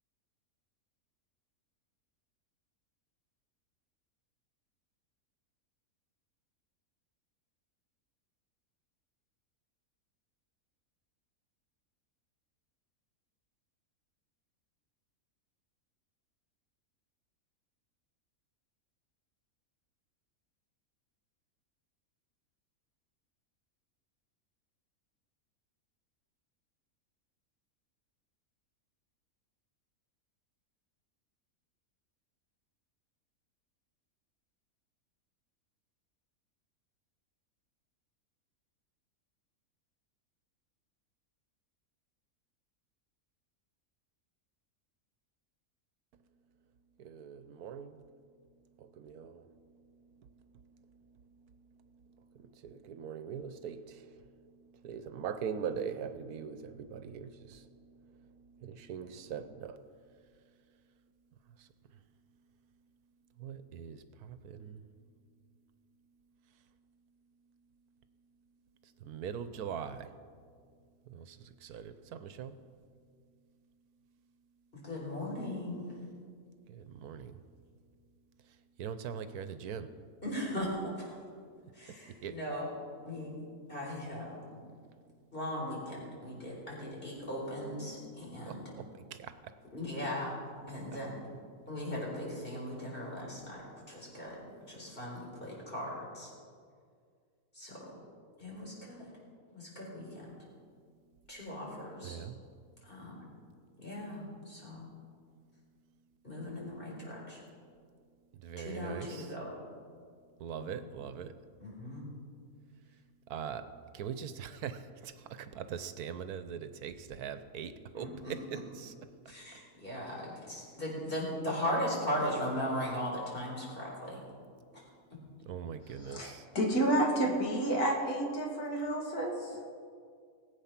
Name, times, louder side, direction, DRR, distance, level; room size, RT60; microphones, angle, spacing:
voice 1, 47.0-48.0 48.8-59.8 61.4-62.0 63.4-64.8 66.5-66.7 68.8-70.1 71.0-72.6 76.7-77.4 78.4-79.9 81.9-82.4 88.5-89.6 102.0-102.4 108.3-109.4 110.4-111.4 113.3-118.9 125.4-126.5, right 7 dB, 80° right, 11 dB, 1.2 m, -43 dB
voice 2, 74.7-75.9 80.2-81.1 81.7-82.7 83.0-83.3 83.7-84.6 85.3-88.6 89.7-90.4 90.7-91.3 91.7-94.4 94.7-96.3 97.5-97.9 98.4-99.1 99.5-100.3 101.3-102.2 102.8-103.2 103.8-104.9 106.2-107.4 108.6-109.5 110.5-110.7 111.6-112.0 117.9-118.3 119.3-124.2, equal, 35° left, -4 dB, 4.3 m, -38 dB
voice 3, 126.0-129.6, right 1 dB, 80° left, 0 dB, 2.5 m, -30 dB
19.5 x 8.5 x 5.9 m, 2.1 s
omnidirectional pair, 1.6 m